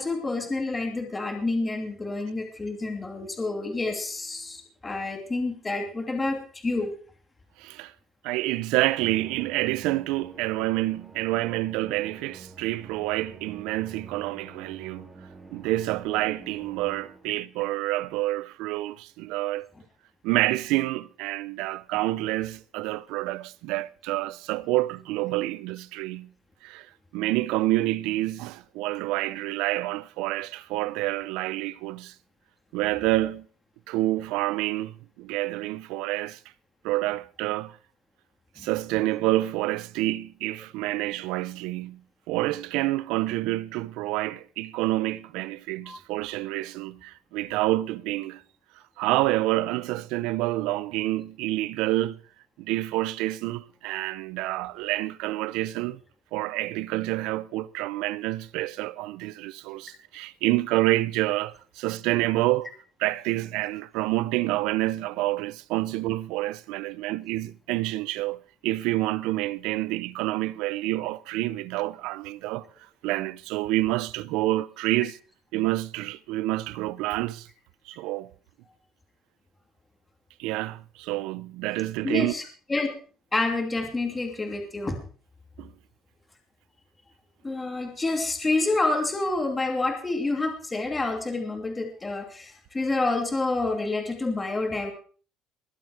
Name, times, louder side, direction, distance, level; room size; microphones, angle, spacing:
voice 1, 0.0-6.9 38.6-38.7 45.9-46.0 82.0-82.4 82.7-82.9 83.3-85.0 87.4-94.9, left 2 dB, 15° left, 2.8 m, -28 dB
voice 2, 7.6-7.9 8.2-15.1 15.5-19.7 20.2-26.3 26.6-26.9 27.1-32.1 32.7-33.5 33.9-36.4 36.8-37.8 38.6-42.0 42.3-48.4 49.0-52.2 52.6-56.0 56.3-62.7 63.0-72.7 73.0-75.2 75.5-77.5 77.9-78.3 80.4-82.3 85.6-85.7, right 17 dB, 90° right, 0.6 m, -28 dB
Musical instrument, 9.0-17.5, right 4 dB, 15° right, 3.9 m, -48 dB
21.0 x 8.2 x 4.9 m
cardioid pair, 150°, 0 cm